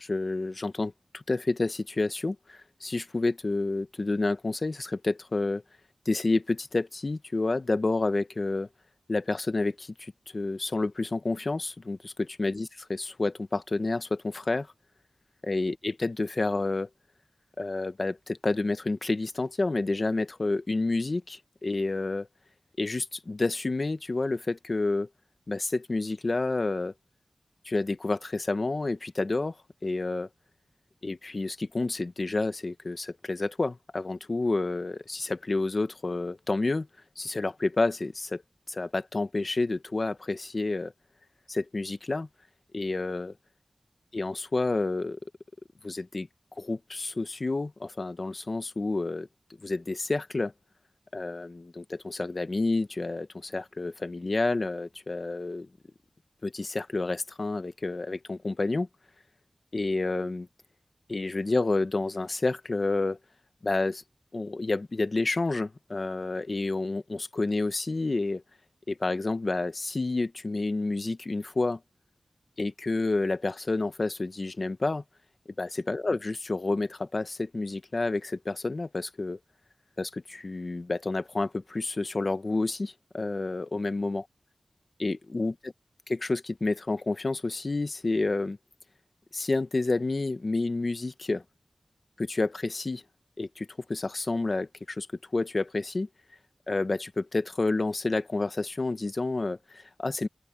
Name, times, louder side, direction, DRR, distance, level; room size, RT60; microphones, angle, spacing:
voice 1, 0.0-5.6 6.0-8.7 9.1-14.7 15.4-16.9 17.6-22.3 22.8-25.1 25.5-26.9 27.6-29.5 29.8-30.3 31.0-36.9 37.2-38.4 38.7-40.9 41.5-42.3 42.7-43.3 44.1-45.2 45.8-46.3 46.6-49.3 49.6-50.5 51.1-55.7 56.4-58.9 59.7-60.5 61.1-63.2 63.6-64.0 64.3-68.4 68.9-71.8 72.6-75.0 75.6-79.4 80.0-84.3 85.0-85.7 86.1-88.6 89.3-91.4 92.2-93.0 93.4-95.1 95.3-96.1 96.7-100.3, left 3 dB, 45° left, 1.3 m, -29 dB
open air
wide cardioid pair, 90°, 0 cm